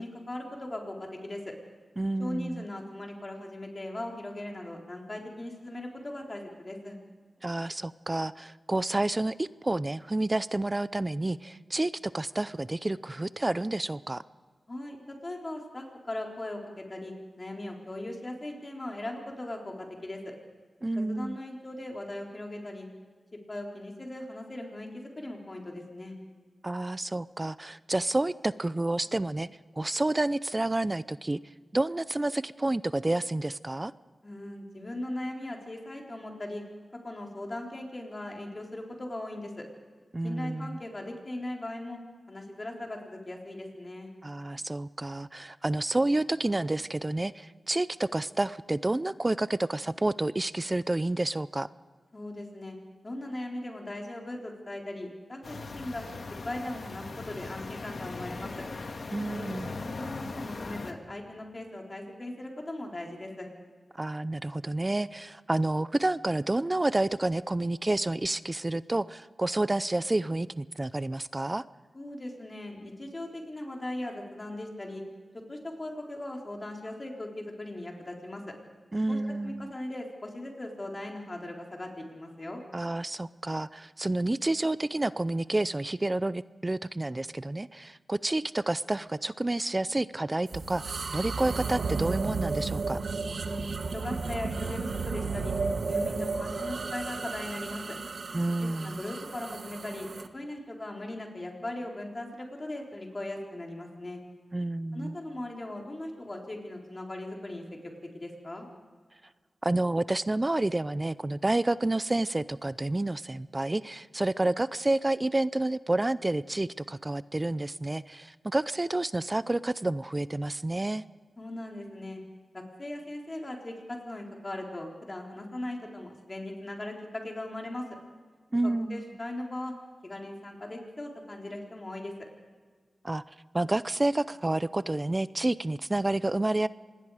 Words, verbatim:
に関わることが効果的です。うー少人数ん。の集まりから始めて輪を広げるなど段階的に進めることが大切です。ああ、そっか。こう最初の一歩をね、踏み出してもらうために、地域とかスタッフができる工夫ってあるんでしょうか？はい、例えばスタッフから声をかけたり、悩みを共有しやすいテーマを選ぶことが効果的です。うー雑談のん。延長で話題を広げたり、失敗を気にせず話せる雰囲気づくりもポイントですね。ああ、そうか。じゃあそういった工夫をしてもね、こう相談につながらないとき、どんなつまずきポイントが出やすいんですか？うーん、自分の悩みは小さいと思ったり、過去の相談経験が影響することが多いんです。うー信頼関係ん。ができていない場合も話しづらさが続きやすいですね。ああ、そうか。あの、そういう時なんですけどね、地域とかスタッフってどんな声かけとかサポートを意識するといいんでしょうか？そうですね。どんな悩みでも大丈夫と伝えたり、スタッフ自身が失敗談を話すことで安心感が生まれます。うー無理にん。完璧を求めず、相手のペースを大切にすることも大事です。ああ、なるほどね。あの、普段からどんな話題とかね、コミュニケーションを意識すると、こう相談しやすい雰囲気につながりますか？そうですね。日常的な話題や雑談でしたり、ちょっとした声かけが相談しやすい空気づくりに役立ちます。うーこうした積み重ん。ねで少しずつ相談へのハードルが下がっていきますよ。ああ、そっか。その日常的なコミュニケーションを広げる時なんですけどね、こう地域とかスタッフが直面しやすい課題とか、乗り越え方ってどういうもんなんでしょうか？人がったや人手不足でしたり、住民の関心の違いが課題になります。うー小さなグルん。ープから始めたり、得意な人が無理なく役割を分担することで乗り越えやすくなりますね。うーあなたのん。周りではどんな人が地域のつながりづくりに積極的ですか？あの、私の周りではね、この大学の先生とかゼミの先輩、それから学生がイベントのね、ボランティアで地域と関わってるんですね。ま、学生同士のサークル活動も増えてますね。そうなんですね。学生や先生が地域活動に関わると、普段話さない人とも自然につながるきっかけが生まれます。う学生主ん。体の場は気軽に参加できそうと感じる人も多いです。あ、まあ、学生が関わることでね、地域につながりが生まれや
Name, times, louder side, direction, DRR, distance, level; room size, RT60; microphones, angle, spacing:
voice 1, 0.0-1.5 2.2-7.0 14.7-20.3 21.0-22.9 23.5-26.1 34.2-36.6 36.9-39.7 40.2-42.0 42.3-44.1 52.1-52.8 53.0-56.0 56.5-58.6 59.3-63.5 71.9-75.0 75.3-78.4 79.1-82.6 93.4-95.5 95.9-98.0 98.6-104.2 104.9-107.8 108.1-108.7 121.4-122.2 122.5-127.9 128.6-129.7 130.0-132.1, left 1 dB, 30° left, 1 dB, 3.9 m, -39 dB
voice 2, 2.0-2.7 7.4-14.2 20.8-21.4 26.6-29.5 29.8-31.4 31.7-33.9 40.1-40.8 44.2-51.7 59.1-59.7 63.9-71.6 78.9-79.7 82.7-93.0 98.3-99.0 104.5-105.2 109.6-121.0 128.5-129.0 133.0-136.7, right 2 dB, 25° right, 16 dB, 0.5 m, -29 dB
sound 1, 55.4-60.9, left 3 dB, 60° left, 1.6 m, -39 dB
sound 2, 90.5-100.3, right 4 dB, 70° right, 1.4 m, -33 dB
26.0 x 20.5 x 4.9 m, 1.5 s
wide cardioid pair, 90°, 0 cm